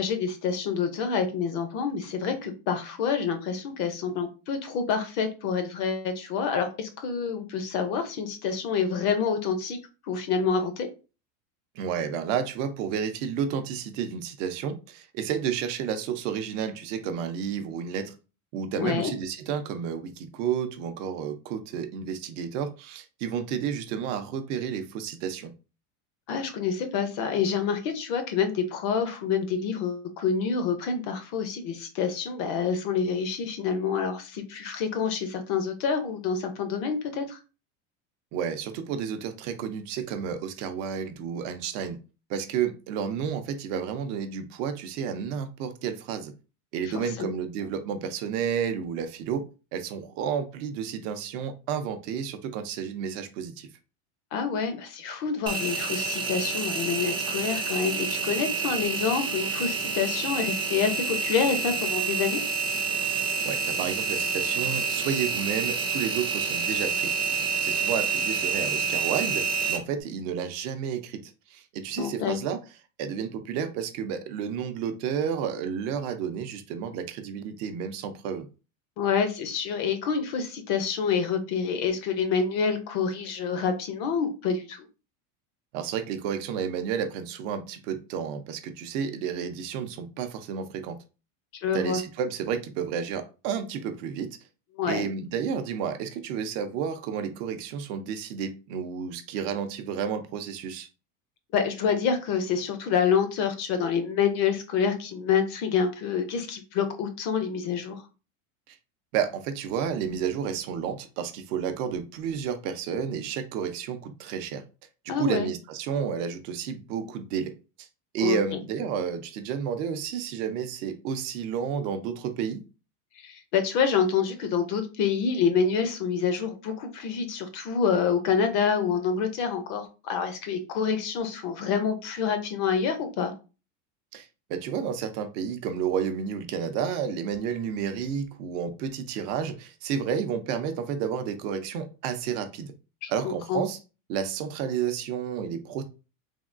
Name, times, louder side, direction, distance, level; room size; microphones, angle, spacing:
voice 1, 0.0-9.8 10.0-10.9 18.7-19.1 26.3-37.4 46.9-47.3 54.3-62.4 72.0-72.4 79.0-84.8 91.5-92.0 94.8-95.1 101.5-108.0 115.1-115.5 118.2-118.6 123.2-133.3 143.0-143.6, left 6 dB, 45° left, 0.5 m, -27 dB
voice 2, 11.8-18.1 18.5-25.5 38.3-42.0 42.3-46.3 46.7-49.5 49.7-53.7 63.2-67.1 67.6-72.6 73.0-78.5 85.7-91.0 91.7-94.4 94.9-100.9 108.7-108.8 109.1-114.6 115.0-117.9 118.1-122.6 134.1-142.7 143.1-143.8 144.1-145.8, right 7 dB, 60° right, 0.6 m, -31 dB
Engine, 55.5-69.8, right 5 dB, 15° right, 0.4 m, -28 dB
3.5 x 2.2 x 2.4 m
supercardioid pair, 145°, 44 cm